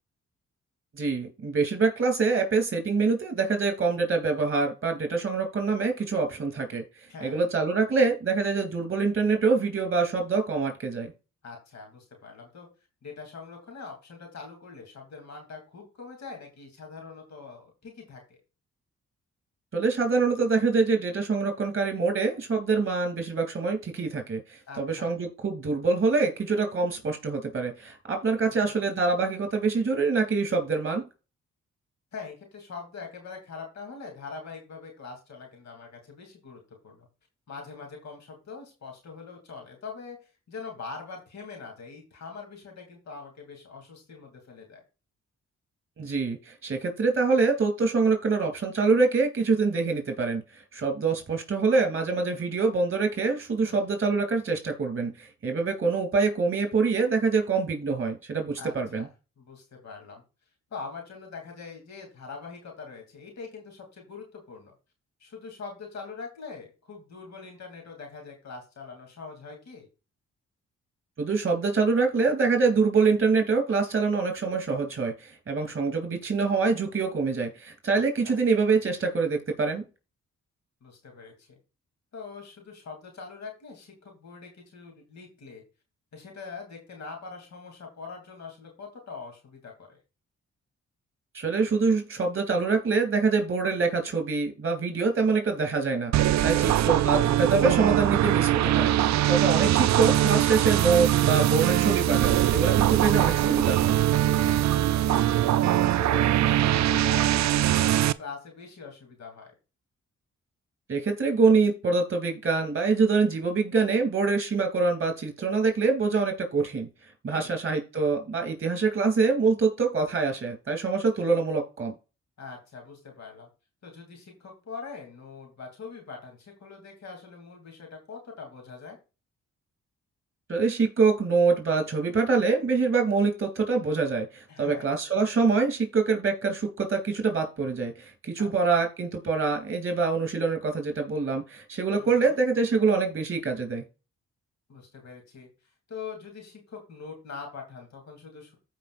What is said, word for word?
জি, বেশিরভাগ ক্লাসে অ্যাপের সেটিং মেনুতে দেখা যায় কম ডেটা ব্যবহার বা ডেটা সংরক্ষণ নামে কিছু অপশন থাকে। হ্যাঁ। এগুলো চালু রাখলে দেখা যায় যে দুর্বল ইন্টারনেটেও ভিডিও বা শব্দ কম আটকে যায়। আচ্ছা, বুঝতে পারলাম। তো ডেটা সংরক্ষণে অপশনটা চালু করলে শব্দের মানটা খুব কমে যায় নাকি সাধারণত ঠিকই থাকে? আসলে সাধারণত দেখা যায় যে ডেটা সংরক্ষণকারী মোডে শব্দের মান বেশিরভাগ সময় ঠিকই থাকে। তবে আচ্ছা। সংযোগ খুব দুর্বল হলে কিছুটা কম স্পষ্ট হতে পারে। আপনার কাছে আসলে ধারাবাহিকতা বেশি জরুরি নাকি শব্দের মান? হ্যাঁ, এক্ষেত্রে শব্দ একেবারে খারাপ না হলে ধারাবাহিকভাবে ক্লাস চলা কিন্তু আমার কাছে বেশি গুরুত্বপূর্ণ। মাঝে, মাঝে কম শব্দ স্পষ্ট হলেও চলে। তবে যেন বারবার থেমে না যায়, এই থামার বিষয়টা কিন্তু আমাকে বেশ অস্বস্তির মধ্যে ফেলে দেয়। জি, সেক্ষেত্রে তাহলে তথ্য সংরক্ষণের অপশন চালু রেখে কিছুদিন দেখে নিতে পারেন। শব্দ স্পষ্ট হলে মাঝে মাঝে ভিডিও বন্ধ রেখে শুধু শব্দ চালু রাখার চেষ্টা করবেন। এভাবে কোনো উপায়ে কমিয়ে পড়িয়ে দেখা যায় কম বিঘ্ন হয় সেটা বুঝতে আচ্ছা, পারবেন। বুঝতে পারলাম। তো আমার জন্য দেখা যায় যে ধারাবাহিকতা রয়েছে, এটাই কিন্তু সবচেয়ে গুরুত্বপূর্ণ। শুধু শব্দ চালু রাখলে খুব দুর্বল ইন্টারনেটও দেখা যায় ক্লাস চালানো সহজ হয় কি? শুধু শব্দ চালু রাখলে দেখা যায় দুর্বল ইন্টারনেটেও ক্লাস চালানো অনেক সময় সহজ হয় এবং সংযোগ বিচ্ছিন্ন হওয়ায় ঝুঁকিও কমে যায়। চাইলে আচ্ছা, কিছুদিন এভাবেই চেষ্টা করে দেখতে পারেন। বুঝতে পেরেছি। তো শুধু শব্দ চালু রাখলে শিক্ষক বোর্ডে কিছু লিখলে সেটা দেখতে না পারার সমস্যা পড়ার জন্য আসলে কতটা অসুবিধা করে? আসলে শুধু শব্দ চালু রাখলে দেখা যায় বোর্ডের লেখা ছবি বা ভিডিও তেমন একটা দেখা যায় না। তাই শিক্ষক বাদ দিতে যাবে সমাধান নিতে মিস হতে পারে। তবে অনেক শিক্ষক ক্লাস শেষে নোট বা বোর্ডের ছবি পাঠায়, এগুলো কিন্তু পেতে অনেক সুবিধা হয়। ক্লাসে বেশি অসুবিধা হয়। এক্ষেত্রে গণিত, পদার্থবিজ্ঞান বা এই যে ধরেন জীববিজ্ঞানে বোর্ডের সীমাকরণ বা চিত্র না দেখলে বোঝা অনেকটা কঠিন। ভাষা, হুম। সাহিত্য বা ইতিহাসের ক্লাসে মূল তথ্য কথায় আসে, তাই সমস্যা তুলনামূলক কম। আচ্ছা, বুঝতে পারলাম। তো যদি শিক্ষক পড়ে নোট বা ছবি পাঠান সেগুলো দেখে আসলে মূল বিষয়টা কতটা বোঝা যায়? আসলে শিক্ষক নোট বা ছবি পাঠালে বেশিরভাগ মৌলিক তথ্যটা বোঝা যায়। তবে হ্যাঁ। ক্লাস চলার সময় শিক্ষকের ব্যাখ্যার সূক্ষ্মতা কিছুটা বাদ পড়ে যায়। কিছু পড়া আচ্ছা, কিন্তু পড়া এই যে বা অনুশীলনের কথা যেটা বললাম, সেগুলো হুম, করলে দেখা যায় সেগুলো অনেক বেশিই কাজে দেয়। বুঝতে পেরেছি। তো যদি শিক্ষক নোট না পাঠান তখন শুধু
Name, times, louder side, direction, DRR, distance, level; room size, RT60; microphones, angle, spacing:
voice 1, 1.0-6.8 7.2-11.1 19.7-31.1 46.0-59.1 71.2-79.8 91.3-103.9 110.9-116.9 117.2-121.9 130.5-143.8, right 4 dB, 45° right, 4 dB, 3.0 m, -25 dB
voice 2, 11.4-12.7 13.0-18.4 24.7-25.1 28.5-28.8 32.1-37.1 37.5-44.8 53.6-53.8 58.6-59.1 59.4-60.2 60.7-64.7 65.2-69.9 75.6-75.7 77.9-78.4 80.8-81.6 82.1-85.6 86.1-90.0 96.5-96.7 104.3-105.4 106.0-109.5 117.3-117.5 122.4-123.5 123.8-129.0 134.5-134.9 138.4-138.5 142.0-142.4 144.7-145.5 145.9-148.5, left 5 dB, 65° left, 2 dB, 3.1 m, -43 dB
sound 1, 96.1-108.1, right 13 dB, 65° right, 0.4 m, -22 dB
15.0 x 5.0 x 2.6 m, 0.32 s
cardioid pair, 65°, 30 cm